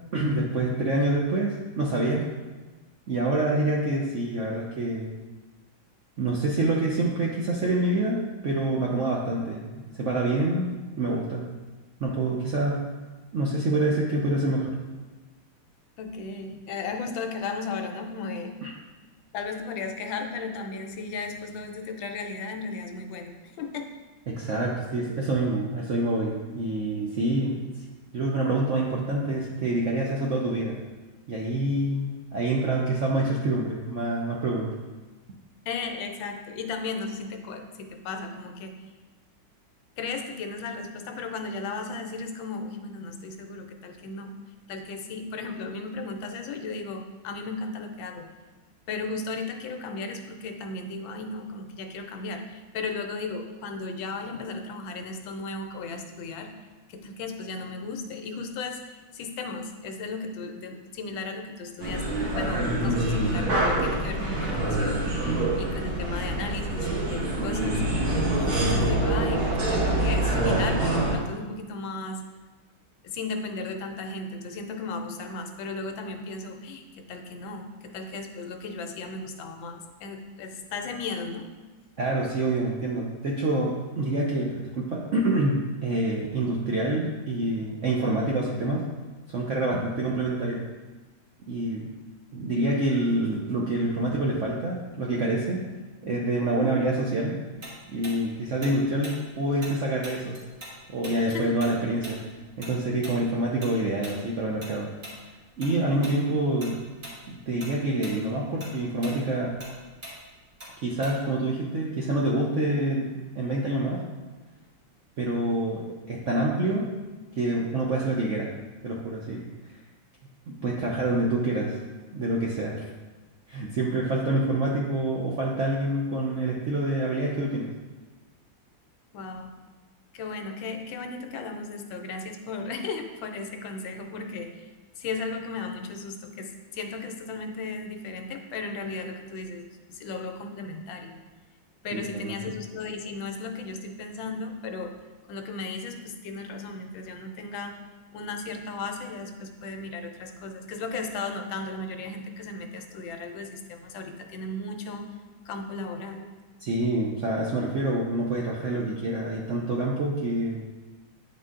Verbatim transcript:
Después, tres años después, no sabía. Y ahora diría que sí, la verdad es que no sé si es lo que siempre quise hacer en mi vida, pero me acomoda bastante. Se para bien, me gusta. No puedo, quizás, no sé si puede decir que puede ser mejor. Ok, eh, justo lo que hablábamos ahora, ¿no? Como de, tal vez te podrías quejar, pero también sí, ya después lo ves desde otra realidad, en realidad es muy bueno. Exacto, sí, es- eso mismo, eso mismo voy. Y sí, sí, yo creo que una pregunta más importante es, ¿te dedicarías a eso toda tu vida? Y ahí, ahí entra quizás más incertidumbre, más, más preguntas. Eh, exacto, y también no sé si te, co- si te pasa, como que crees que tienes la respuesta, pero cuando ya la vas a decir es como, uy, bueno, no estoy seguro, qué tal que no, tal que sí. Por ejemplo, a mí me preguntas eso y yo digo, a mí me encanta lo que hago, pero justo ahorita quiero cambiar es porque también digo, ay, no, como que ya quiero cambiar. Pero luego digo, cuando ya vaya a empezar a trabajar en esto nuevo que voy a estudiar, qué tal que después ya no me guste. Y justo es sistemas, es de lo que tú, de- similar a lo que tú estudiaste. Bueno, no sé si similar, pero tiene que ver con programación y con el tema de análisis de cosas. Ay, pues yo creo que es similar, pero de pronto es un poquito más sin depender de tanta gente. Entonces siento que me va a gustar más, pero luego también pienso, "Ay, ¿qué tal que no? ¿Qué tal que después lo que yo hacía me gustaba más?" Eh, Está ese miedo, ¿no? Claro, sí, obvio, entiendo. De hecho, diría que, disculpa, eh, industrial y, e informática o sistemas son carreras bastante complementarias. Y diría que el- lo que al informático le falta, lo que carece, es de una buena habilidad social. Y quizás de industrial pudiese sacar de eso. O ya después toda la experiencia. Entonces sería como el informático ideal, así para el mercado. Y al mismo tiempo, te diría que le digo más porque informática, quizás, como tú dijiste, quizás no te guste en veinte años más, pero es tan amplio que uno puede hacer lo que quiera, te lo juro, sí. Puedes trabajar donde tú quieras, de lo que sea. Siempre falta un informático o falta alguien con el estilo de habilidades que tú tienes. Wow, qué bueno, qué, qué bonito que hablamos de esto. Gracias por, por ese consejo, porque sí es algo que me da mucho susto, que es- siento que es totalmente diferente, pero en realidad lo que tú dices, sí lo veo complementario. Sí, Pero sí tenía ese totalmente. susto de, y si no es lo que yo estoy pensando, pero con lo que me dices, pues tienes razón, mientras yo no tenga una cierta base, ya después puede mirar otras cosas, que es lo que he estado notando, la mayoría de gente que se mete a estudiar algo de sistemas ahorita tiene mucho campo laboral. Sí, o sea, a eso me refiero, uno puede trabajar en lo que quiera, hay tanto campo que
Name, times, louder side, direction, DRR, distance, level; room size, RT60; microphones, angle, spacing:
voice 1, 0.1-2.3 3.1-5.2 6.2-10.7 11.0-11.5 12.0-12.8 13.3-14.8 18.6-18.7 24.3-27.6 28.1-30.8 31.3-34.7 65.3-65.4 82.0-88.8 89.3-90.6 91.5-91.9 92.3-95.6 96.0-97.4 97.9-100.4 100.9-102.2 102.6-104.9 105.6-106.8 107.3-109.6 110.8-114.0 115.2-116.9 117.4-118.5 118.8-119.4 120.5-121.8 122.1-122.8 123.5-127.7 141.9-142.5 156.6-160.7, right 2 dB, 65° right, -3 dB, 0.7 m, -27 dB
voice 2, 16.0-18.5 19.3-23.9 35.6-38.7 40.0-44.3 44.7-48.3 48.9-56.5 56.9-58.8 59.1-65.0 65.6-67.8 68.4-72.2 73.0-76.8 77.1-81.5 101.3-101.6 129.1-129.5 130.1-134.7 135.0-141.2 141.8-144.9 145.3-147.8 148.1-155.1 155.4-156.3, left 3 dB, 80° left, 4 dB, 1.4 m, -35 dB
sound 1, 61.8-71.2, right 1 dB, 85° right, 2.3 m, -25 dB
Tick-tock, 97.6-100.8 101.0-105.7 106.0-106.2 106.6-107.2 107.5-111.4, right 1 dB, 30° right, 1.9 m, -42 dB
9.4 x 3.9 x 3.7 m, 1.2 s
omnidirectional pair, 2.1 m